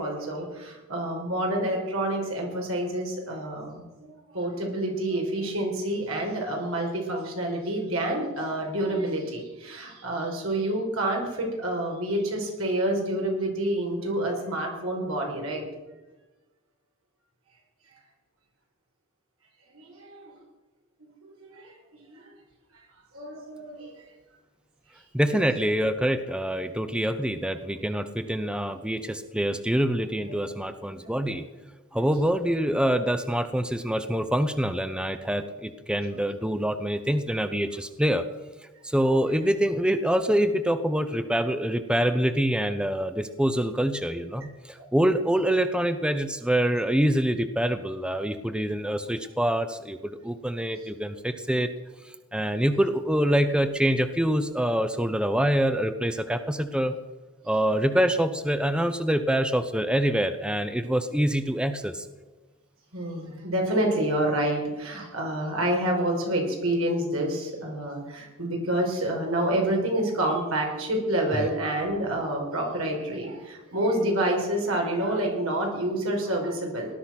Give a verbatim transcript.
Also, uh, modern electronics emphasizes uh, portability, efficiency, and uh, multifunctionality than uh, durability. Uh, so you can't fit uh, V H S players durability into a smartphone body, right? Definitely, you're correct. Uh, I totally agree that we cannot fit in uh, V H S player's durability into a smartphone's body. However, the, uh, the smartphones is much more functional, and it had it can uh, do a lot many things than a V H S player. So, if we think, we also if we talk about repair, repairability and uh, disposal culture, you know, old old electronic gadgets were easily repairable. Uh, you could even uh, switch parts, you could open it, you can fix it, and you could uh, like uh, change a fuse or solder a wire, replace a capacitor. Uh, repair shops were and also the repair shops were everywhere, and it was easy to access. Hmm, definitely, you're right. Uh, I have also experienced this uh, because uh, now everything is compact, chip level, and uh, proprietary. Most devices are, you know, like not user serviceable.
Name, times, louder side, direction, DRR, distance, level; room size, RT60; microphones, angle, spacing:
voice 1, 0.0-15.6 19.7-20.3 21.2-21.8 22.1-22.3 23.1-23.9 30.3-30.4 62.9-77.0, right 1 dB, 85° right, 0 dB, 5.2 m, -28 dB
voice 2, 25.1-31.4 31.9-38.2 38.8-51.7 52.3-56.9 57.5-62.0 71.3-71.5, equal, 5° right, 10 dB, 0.7 m, -25 dB
19.0 x 12.0 x 6.2 m, 1.2 s
head